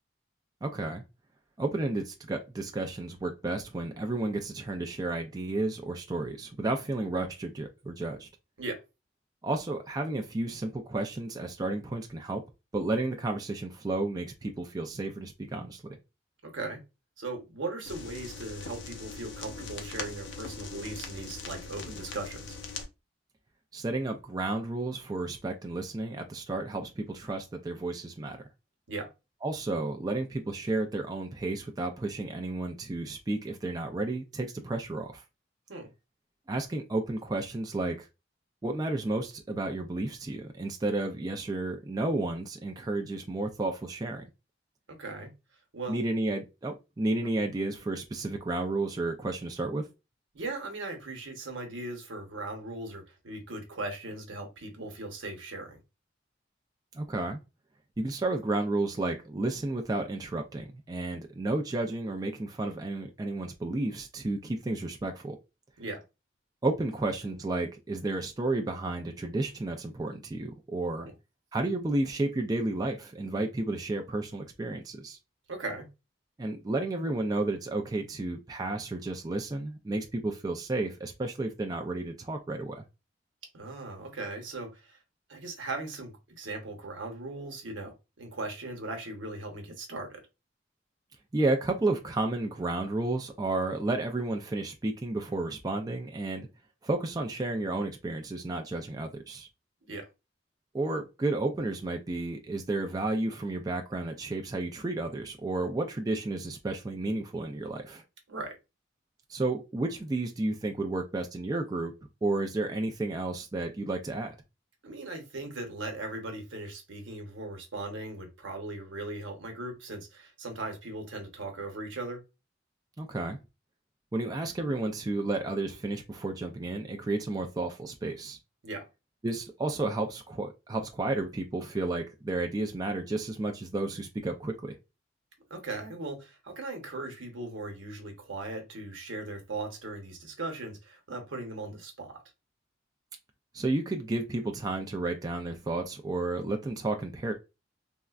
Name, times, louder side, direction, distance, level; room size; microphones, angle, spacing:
voice 1, 0.6-1.0 1.6-8.3 9.4-12.4 12.7-15.8 23.7-28.4 29.4-35.2 36.5-38.1 38.6-44.2 45.9-49.8 56.9-57.4 58.0-65.4 66.6-71.1 71.5-75.2 76.4-82.8 91.3-96.5 96.8-99.5 100.7-108.0 109.3-111.9 112.2-114.3 123.0-123.4 124.1-128.4 129.2-134.8 143.5-147.3, right 2 dB, 20° right, 0.4 m, -32 dB
voice 2, 16.4-16.8 17.2-22.6 28.9-29.1 35.7-35.9 44.9-45.3 45.7-46.0 50.3-55.8 65.8-66.0 75.5-75.9 83.5-85.0 85.3-90.2 99.8-100.1 108.3-108.6 114.8-122.2 128.6-128.8 135.5-142.2, right 2 dB, 85° right, 1.0 m, -38 dB
sound 1, 17.8-22.9, left 4 dB, 70° left, 0.6 m, -41 dB
3.6 x 2.1 x 2.3 m
head